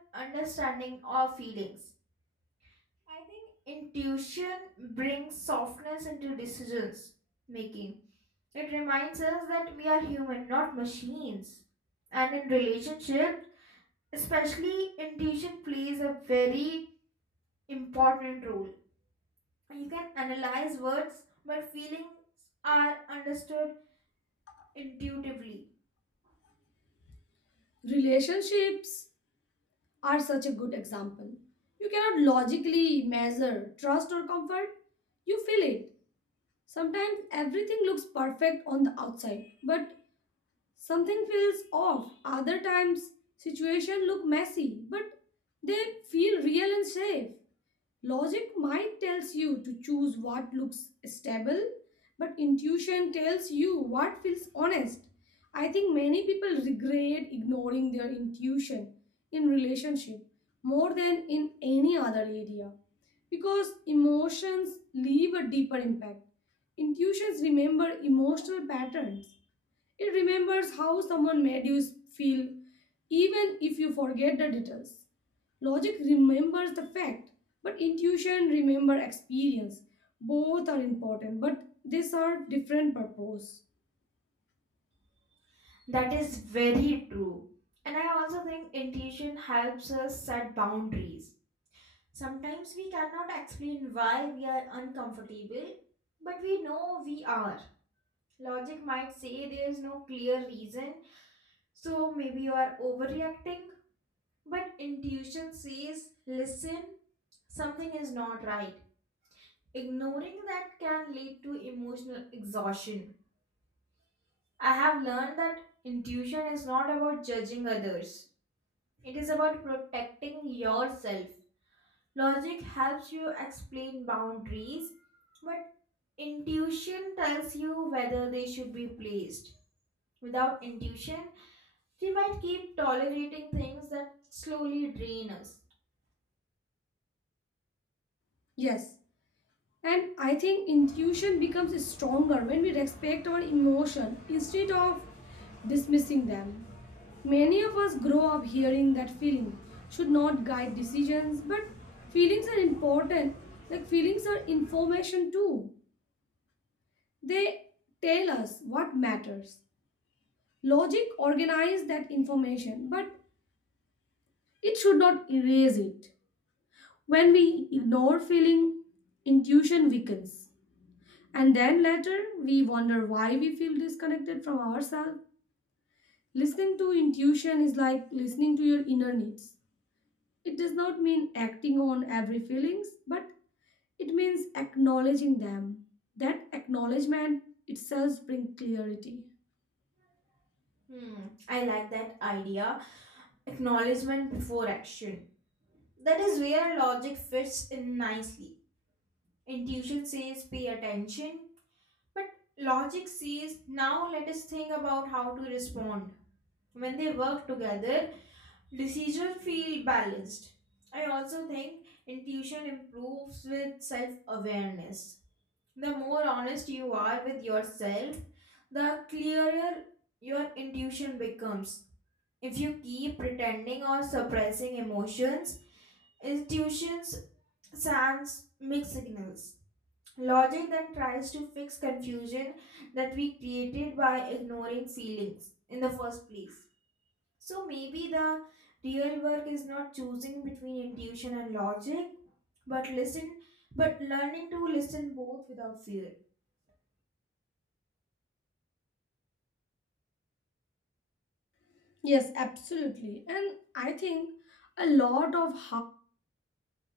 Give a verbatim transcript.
understanding of feelings. I think intuition brings softness into decisions making. It reminds us that we are human, not machines. And in relationships, especially, intuition plays a very important role. You can analyze words, but feelings are understood intuitively. Relationships are such a good example. You cannot logically measure trust or comfort, you feel it. Sometimes everything looks perfect on the outside, but something feels off. Other times situations look messy, but they feel real and safe. Logic might tells you to choose what looks stable, but intuition tells you what feels honest. I think many people regret ignoring their intuition in relationship more than in any other area because emotions leave a deeper impact. Intuitions remember emotional patterns. It remembers how someone made you feel even if you forget the details. Logic remembers the fact, but intuition remember experience. Both are important, but they serve different purpose. That is very true. And I also think intuition helps us set boundaries. Sometimes we cannot explain why we are uncomfortable, but we know we are. Logic might say there is no clear reason, so maybe you are overreacting. But intuition says, listen, something is not right. Ignoring that can lead to emotional exhaustion. I have learned that intuition is not about judging others, it is about protecting yourself. Logic helps you explain boundaries, but intuition tells you whether they should be placed. Without intuition, we might keep tolerating things that slowly drain us. Yes, and I think intuition becomes stronger when we respect our emotion instead of dismissing them. Many of us grow up hearing that feeling should not guide decisions, but feelings are important. Like feelings are information too. They tell us what matters. Logic organizes that information, but it should not erase it. When we ignore feeling, intuition weakens. And then later we wonder why we feel disconnected from ourselves. Listening to intuition is like listening to your inner needs. It does not mean acting on every feelings, but it means acknowledging them. That acknowledgement itself brings clarity. Hmm, I like that idea. Acknowledgement before action. That is where logic fits in nicely. Intuition says pay attention, but logic says now let us think about how to respond. When they work together, decisions feel balanced. I also think intuition improves with self awareness. The more honest you are with yourself, the clearer your intuition becomes. If you keep pretending or suppressing emotions, intuitions sends mixed signals. Logic then tries to fix confusion that we created by ignoring feelings in the first place. So maybe the real work is not choosing between intuition and logic, but listen, but learning to listen both without fear. Yes, absolutely. And I think a lot of how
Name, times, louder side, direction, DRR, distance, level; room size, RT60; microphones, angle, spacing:
voice 1, 0.0-1.8 3.1-7.1 7.5-7.9 8.5-11.6 12.1-13.3 13.6-13.8 14.1-16.8 17.7-18.7 19.7-21.1 21.4-22.2 22.6-23.7 24.8-25.6 85.6-87.4 87.8-91.2 91.7-91.9 92.1-95.7 96.2-97.6 98.4-101.3 101.8-103.7 104.5-106.0 106.3-106.9 107.5-108.7 109.4-109.5 109.7-113.0 114.6-115.5 115.8-118.2 119.0-121.3 122.2-124.8 125.4-125.6 126.2-129.4 130.2-131.6 132.0-134.0 134.3-135.5 190.9-195.2 196.0-198.5 199.5-201.4 202.6-206.1 206.7-210.5 210.9-215.1 215.8-218.2 218.7-219.8 220.2-221.8 222.4-225.9 226.2-227.2 227.8-229.5 230.2-235.3 235.7-236.5 237.4-238.4 238.8-242.0 242.7-243.3 243.8-246.1, right 1 dB, 40° right, -3 dB, 0.5 m, -33 dB
voice 2, 27.8-29.0 30.0-31.4 31.8-34.7 35.3-35.8 36.8-39.9 40.9-43.0 43.5-45.1 45.6-47.3 48.0-50.7 51.0-51.7 52.2-54.9 55.5-58.9 59.3-60.2 60.6-62.7 63.3-66.2 66.8-69.2 70.0-71.9 72.2-72.5 73.1-74.9 75.6-77.2 77.6-79.7 80.2-81.6 81.8-83.5 138.6-138.8 139.8-145.0 145.6-146.6 147.2-149.6 149.9-151.7 152.1-153.3 153.7-155.7 157.2-157.6 158.0-159.5 160.6-163.1 164.6-165.9 166.8-168.7 169.3-170.3 171.1-175.2 176.3-179.3 180.4-183.2 184.0-185.8 186.2-186.4 186.7-187.4 187.9-189.2 252.0-254.3 254.8-255.8, left 3 dB, 75° left, 4 dB, 0.4 m, -28 dB
sound 1, 140.8-155.0, equal, 45° left, 0.9 m, -49 dB
2.3 x 2.1 x 2.6 m, 0.42 s
head